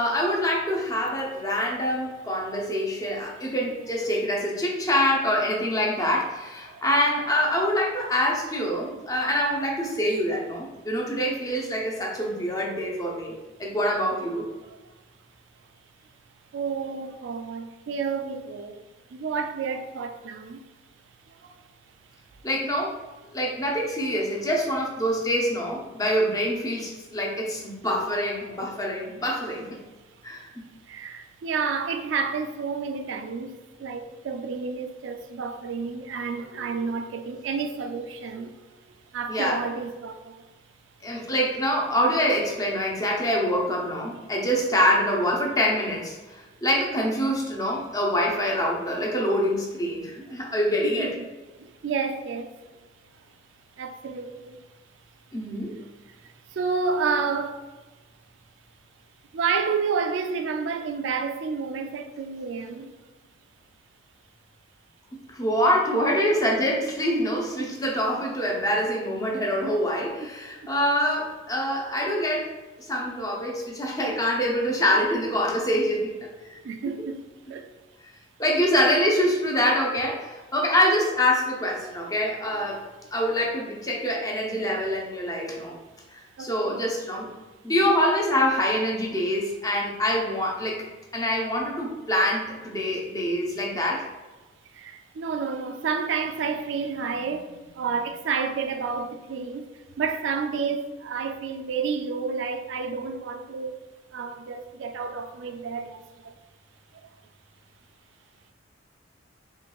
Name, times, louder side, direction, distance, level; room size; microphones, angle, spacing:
voice 1, 0.0-13.3 13.6-14.4 22.4-23.0 23.3-29.7 30.2-30.6 39.3-39.6 41.0-46.2 46.6-51.2 55.3-55.7 65.3-72.5 72.8-76.2 76.5-76.6 78.4-82.8 83.1-85.8 86.1-87.3 87.6-90.8 91.1-94.0, equal, 20° left, 0.6 m, -25 dB
voice 2, 16.5-18.8 19.1-20.6 21.4-21.5 30.9-38.5 39.1-40.4 50.8-51.3 51.8-52.5 53.8-54.6 56.5-57.6 59.3-62.9 67.6-67.8 76.6-77.2 77.5-77.7 86.4-86.8 94.8-99.6 100.0-103.8 104.1-106.3, right 5 dB, 70° right, 0.4 m, -30 dB
4.5 x 3.0 x 2.3 m
head